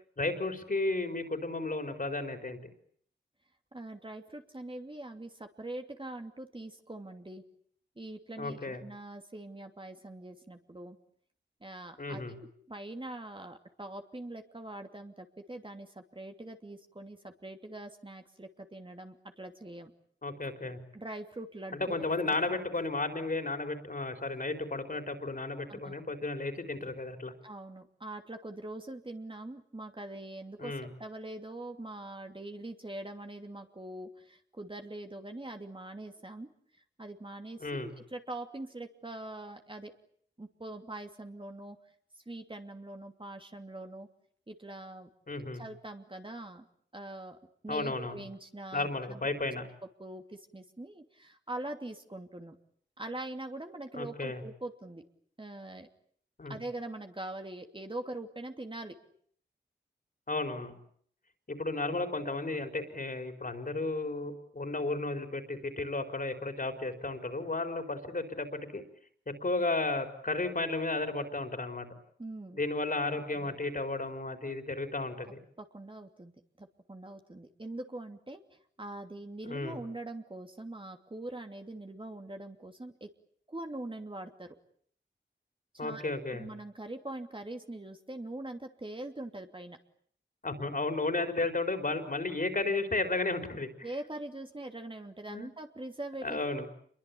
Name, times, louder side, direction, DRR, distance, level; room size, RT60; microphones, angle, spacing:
voice 1, 0.2-2.6 8.4-8.8 12.0-12.3 20.2-20.8 21.7-27.3 30.6-30.9 37.6-37.9 45.3-45.6 47.7-48.2 48.7-49.7 53.9-54.4 56.4-56.6 60.3-60.7 61.5-68.8 69.3-71.9 72.5-75.4 79.5-79.8 85.8-86.5 90.4-93.9 95.3-95.5 96.2-96.7, left 2 dB, 50° left, 6 dB, 4.6 m, -33 dB
voice 2, 3.7-7.4 8.0-11.0 11.6-19.9 20.9-22.0 25.7-25.9 27.4-36.5 37.0-39.9 40.4-41.8 42.3-44.1 44.5-45.1 45.5-46.7 46.9-47.4 47.6-49.3 50.0-52.6 53.0-55.0 55.4-55.9 56.5-59.0 72.2-72.6 75.6-76.3 76.6-78.4 78.8-83.1 83.5-84.5 85.7-89.8 93.8-96.4, right 1 dB, 30° right, 5 dB, 2.9 m, -43 dB
27.5 x 23.0 x 8.7 m, 0.62 s
wide cardioid pair, 70°, 19 cm